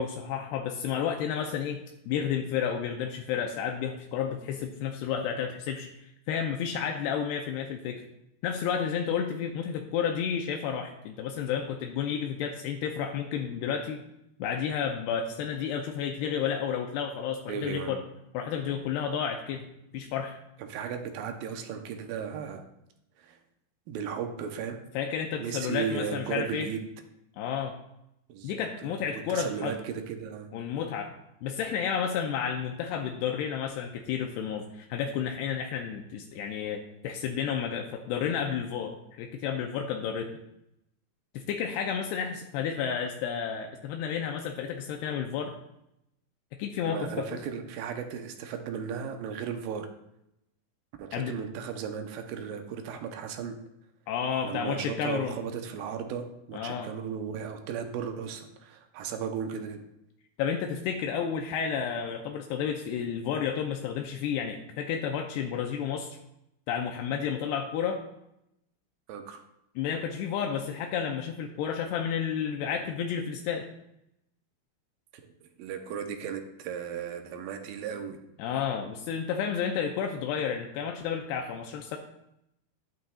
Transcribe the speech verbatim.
ويصححها، بس مع الوقت هنا مثلا ايه بيخدم فرق وبيخدمش فرق، ساعات بياخد قرارات بتحسب في نفس الوقت بعد كده ما بتحسبش، فاهم؟ مفيش عدل قوي مية في المية في الفكره. نفس الوقت زي انت قلت في متعه الكوره دي شايفها راحت. انت مثلا زمان كنت الجون يجي في الدقيقه تسعين تفرح، ممكن دلوقتي بعديها بتستنى دقيقه وتشوف هيتلغي ولا لا، او لو اتلغى خلاص فرحتك فرحتك كلها ضاعت كده، مفيش فرح. كان في حاجات بتعدي اصلا كده ده بالحب، فاهم؟ فاكر انت التسللات مثلا مش عارف ايه، اه دي كانت متعه كوره كده كده والمتعه. بس احنا ايه مثلا مع المنتخب اتضرينا مثلا كتير في الموضوع، حاجات كنا حقيقة ان احنا يعني تحسب لنا وما اتضرينا قبل الفار، حاجات كتير قبل الفار كانت ضرتنا. تفتكر حاجه مثلا احنا استفدنا منها مثلا، فرقتك استفدت منها من الفار؟ اكيد في موقف. انا فاكر في حاجات استفدنا منها من غير الفار. ماتشات المنتخب زمان، فاكر كرة احمد حسن اه بتاع ماتش الكاميرون، خبطت في العارضه ماتش آه. الكاميرون وطلعت بره اصلا، حسبها جون كده كده. طب انت تفتكر اول حاله يعتبر استخدمت في الفار يعتبر ما استخدمش فيه، يعني فاكر انت ماتش البرازيل ومصر بتاع المحمدي لما طلع الكوره؟ فاكر ما كانش فيه فار، بس الحكم لما شاف الكوره شافها من اعاده الفيديو اللي في الاستاد. الكوره دي كانت دمها تقيل قوي. اه بس انت فاهم زي انت الكوره بتتغير، يعني كان الماتش ده بتاع خمستاشر سنه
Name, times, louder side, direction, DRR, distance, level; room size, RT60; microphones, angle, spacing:
voice 1, 0.0-1.8 2.1-8.0 8.4-14.0 14.4-18.0 18.3-19.6 19.9-20.4 24.9-26.7 27.4-27.8 28.4-29.8 30.5-31.1 31.4-40.3 41.3-45.5 46.6-47.4 51.1-51.3 54.1-55.3 56.5-56.9 60.4-66.2 66.7-68.0 69.8-73.7 78.4-82.0, left 7 dB, 85° left, 2 dB, 2.6 m, -31 dB
voice 2, 17.5-17.9 20.6-22.6 23.2-23.4 23.9-24.8 25.4-26.8 28.3-30.5 46.9-49.9 51.0-53.6 54.4-59.8 69.1-69.4 75.1-78.2, right 7 dB, 75° right, 5 dB, 2.2 m, -36 dB
11.5 x 9.2 x 2.4 m, 0.82 s
omnidirectional pair, 4.8 m